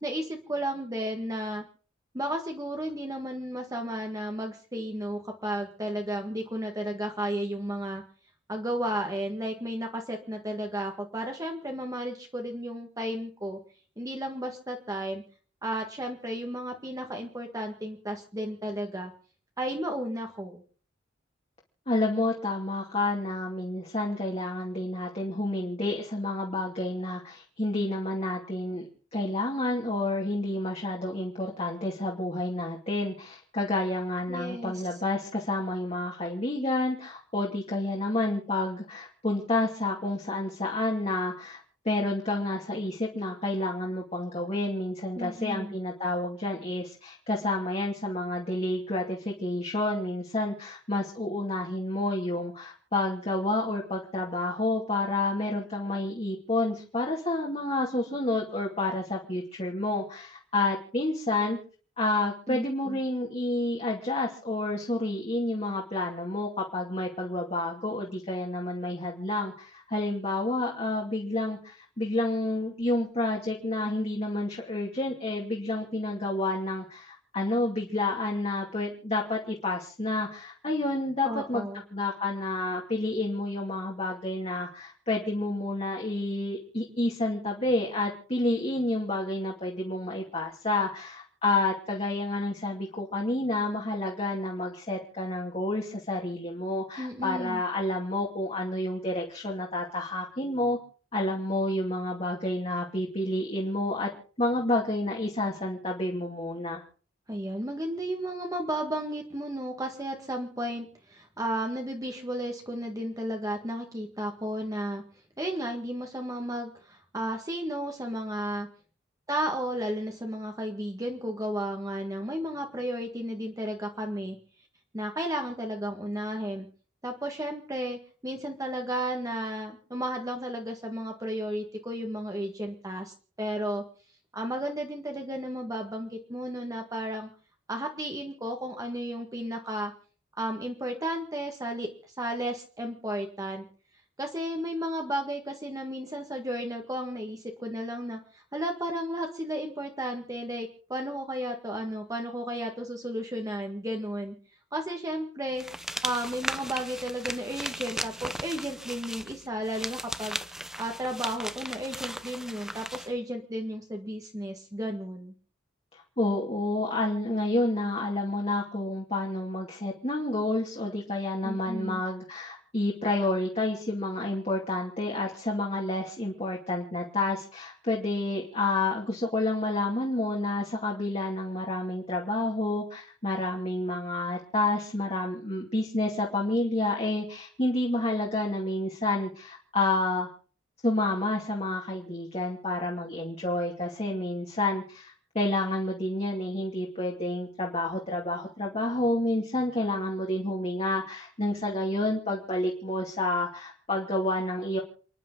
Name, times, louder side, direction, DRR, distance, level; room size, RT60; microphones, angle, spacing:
voice 1, 0.0-1.6 2.1-8.0 8.5-13.6 14.0-15.2 15.6-19.1 19.6-20.6 34.3-34.8 45.2-45.7 62.5-63.0 81.2-81.8 97.0-97.6 107.3-115.0 115.4-118.7 119.3-124.4 124.9-126.7 127.0-133.8 134.3-137.3 137.7-139.9 140.4-143.7 144.2-154.4 154.7-155.6 156.0-160.4 160.8-165.3 171.4-172.0, equal, 20° right, 3 dB, 1.8 m, -33 dB
voice 2, 21.9-41.6 41.8-61.6 62.0-100.8 101.1-104.1 104.4-106.8 165.9-190.3 190.8-204.8, left 2 dB, 30° left, -1 dB, 2.6 m, -29 dB
sound 1, 155.6-163.1, right 1 dB, ahead, 0.8 m, -37 dB
29.5 x 11.0 x 4.0 m, 0.42 s
head